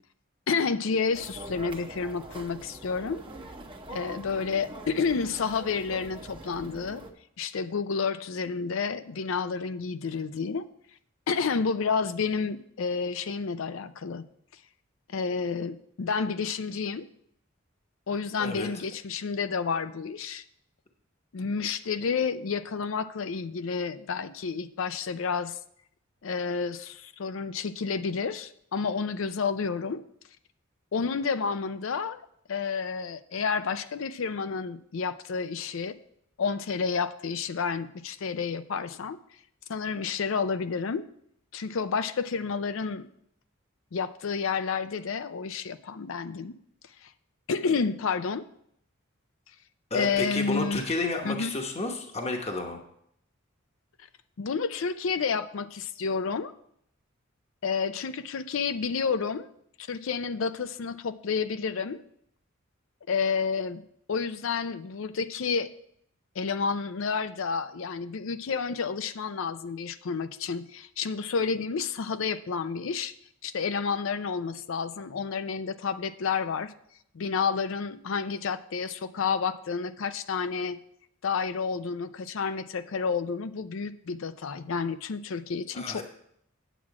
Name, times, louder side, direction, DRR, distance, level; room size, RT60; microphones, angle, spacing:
voice 1, 0.5-3.2 3.9-7.0 7.4-10.6 11.3-14.3 15.1-17.1 18.1-20.4 21.3-25.6 26.2-30.0 30.9-32.2 32.5-36.0 36.4-39.2 39.7-41.0 41.5-43.1 43.9-46.6 47.0-47.1 47.5-48.4 49.9-50.8 51.2-51.5 54.4-56.5 57.6-59.5 59.8-62.0 63.1-63.8 64.1-65.7 66.4-73.1 73.4-76.7 77.1-80.8 81.2-86.0, left 5 dB, 70° left, 12 dB, 0.5 m, -30 dB
sound 1, 1.1-7.1, right 2 dB, 25° right, 0.9 m, -43 dB
voice 2, 49.9-52.8 85.7-86.0, left 2 dB, 30° left, 2 dB, 1.0 m, -31 dB
9.2 x 7.5 x 4.8 m, 0.69 s
head